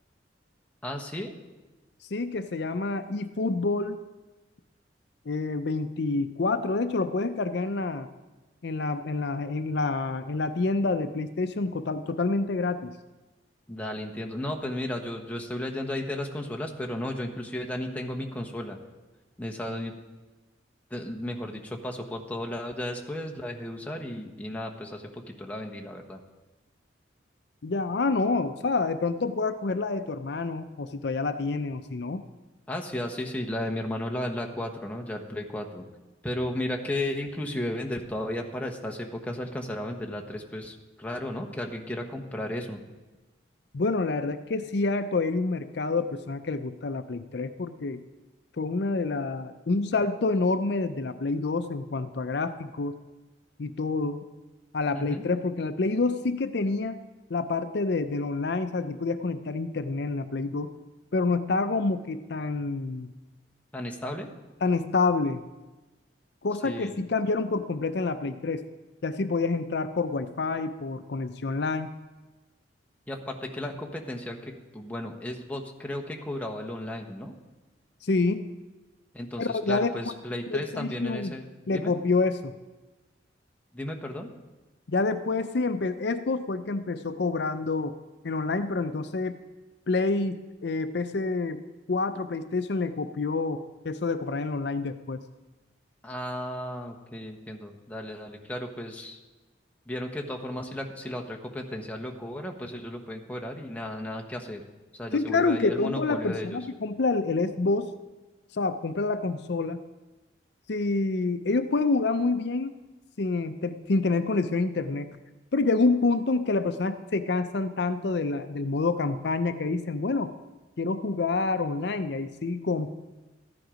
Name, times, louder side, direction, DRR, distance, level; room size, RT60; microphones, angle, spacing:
voice 1, 0.8-1.3 13.7-18.8 19.4-19.9 20.9-26.2 32.7-35.8 36.2-42.8 54.9-55.2 63.7-64.3 66.6-66.9 73.1-77.3 79.1-81.9 83.7-84.3 96.0-99.2 99.9-104.6 105.0-106.6, left 1 dB, 10° left, 1 dB, 1.2 m, -34 dB
voice 2, 2.1-4.0 5.3-8.1 8.6-12.9 27.6-32.2 43.7-48.0 48.6-53.0 53.6-54.2 54.7-57.0 57.3-60.7 61.1-63.1 64.6-65.4 66.4-68.6 69.0-71.9 78.0-78.4 79.4-79.9 80.5-81.3 81.7-82.5 84.9-88.0 88.2-89.4 89.9-91.6 91.9-95.2 105.1-107.9 108.5-109.8 110.7-112.7 113.2-115.1 115.5-120.3 120.8-122.9, left 3 dB, 60° left, 11 dB, 0.5 m, -27 dB
14.0 x 11.0 x 5.1 m, 1.2 s
head